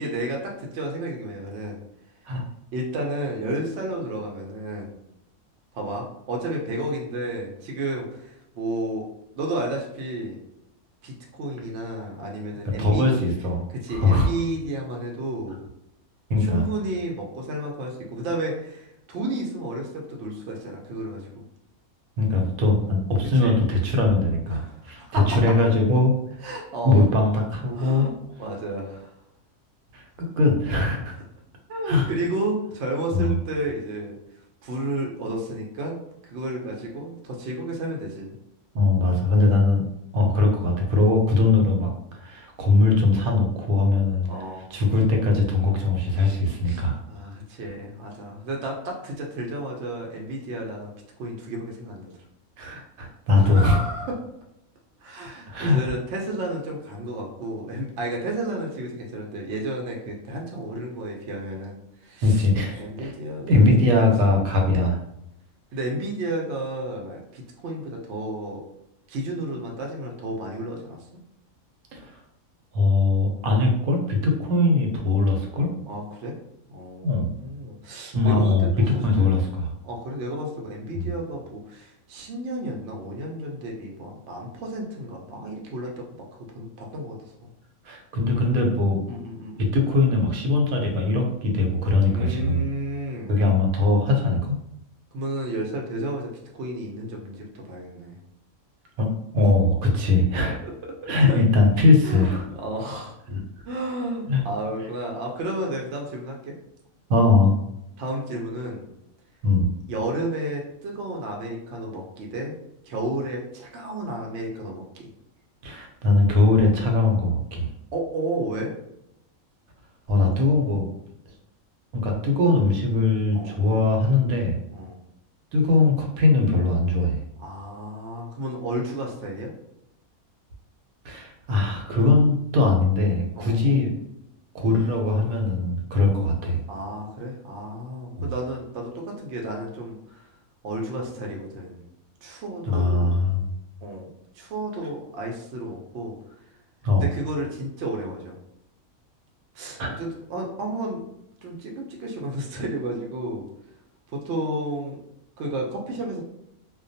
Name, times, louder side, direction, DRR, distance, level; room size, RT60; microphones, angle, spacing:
voice 1, 0.0-1.8 2.7-4.9 5.7-9.0 9.4-10.4 11.0-13.0 13.7-15.7 16.4-21.4 23.3-23.6 24.5-25.3 26.4-27.0 27.7-28.1 28.4-29.1 31.7-34.2 34.6-38.4 44.3-44.6 46.2-46.4 46.6-50.9 51.2-52.1 53.4-54.2 55.0-61.8 62.0-62.5 62.8-63.7 64.0-64.1 65.7-68.6 69.1-71.0 75.9-76.4 76.7-78.9 79.2-79.3 79.8-86.0 86.5-87.2 89.1-89.6 92.1-93.4 95.1-98.2 100.6-100.7 101.0-101.4 102.0-103.2 103.7-106.5 108.0-108.9 109.9-112.6 112.8-115.1 117.9-118.7 123.3-123.7 124.7-125.0 127.4-129.5 133.3-133.8 136.7-140.3 140.6-141.8 142.2-143.1 143.8-144.1 144.3-146.1 147.0-148.4 149.5-151.0 151.4-153.5 154.1-155.0 155.4-156.2, right 1 dB, 65° right, 0 dB, 0.7 m, -32 dB
voice 2, 12.8-13.6 13.9-14.3 16.3-16.6 22.2-26.1 26.8-28.1 29.9-31.1 31.9-32.1 33.1-33.3 38.7-39.8 40.1-41.9 42.2-44.3 44.7-47.0 52.6-53.8 55.5-55.8 62.2-63.1 63.5-65.0 72.7-75.7 77.0-77.3 78.1-79.7 80.9-81.1 87.9-89.0 89.7-92.7 93.3-94.6 99.0-99.1 99.3-100.6 101.1-102.4 103.3-103.4 104.3-104.4 107.1-107.5 109.4-109.7 115.6-117.7 120.1-120.8 121.9-124.6 125.5-127.2 131.0-133.9 134.5-136.6 138.2-138.3 142.7-143.5 146.8-147.1 149.8-149.9, left 3 dB, 80° right, 2 dB, 1.0 m, -21 dB
2.2 x 2.2 x 2.6 m, 0.81 s
omnidirectional pair, 1.5 m